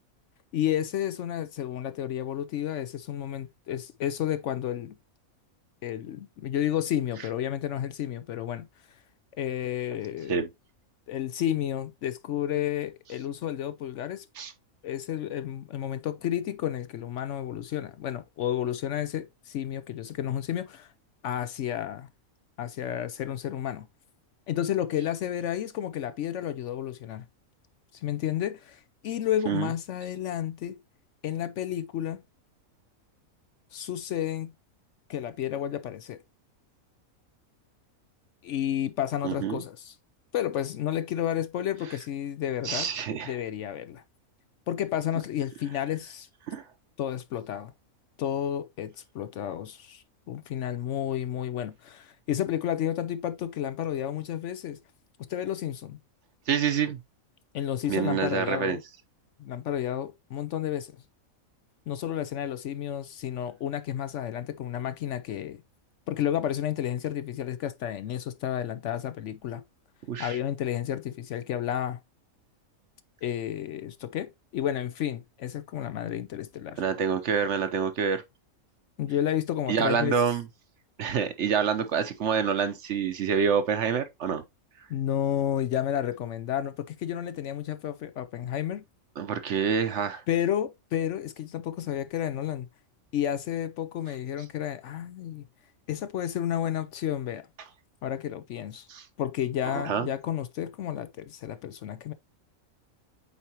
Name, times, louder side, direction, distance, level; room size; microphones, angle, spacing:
voice 1, 0.5-5.0 5.8-8.7 9.4-10.4 11.1-14.2 14.8-20.9 21.2-22.1 22.6-23.9 24.5-27.3 27.9-30.8 31.2-32.2 33.7-34.5 35.1-36.2 38.4-39.9 40.3-42.9 43.2-44.0 44.7-46.3 47.0-47.7 48.2-54.8 55.3-56.0 57.5-58.8 59.4-60.9 61.9-65.6 66.1-69.6 70.2-72.0 73.2-76.8 79.0-80.4 84.9-88.8 90.3-92.7 93.1-95.4 95.9-97.5 98.0-98.9 99.2-102.1, left 10 dB, 65° left, 0.8 m, -31 dB
voice 2, 39.2-39.6 42.6-43.4 46.5-46.6 56.5-57.0 57.9-58.8 70.1-70.4 76.8-78.2 79.7-80.4 81.0-84.4 89.2-90.2 98.9-99.0 99.7-100.1, right 7 dB, 60° right, 1.0 m, -27 dB
8.4 x 4.4 x 2.8 m
omnidirectional pair, 1.5 m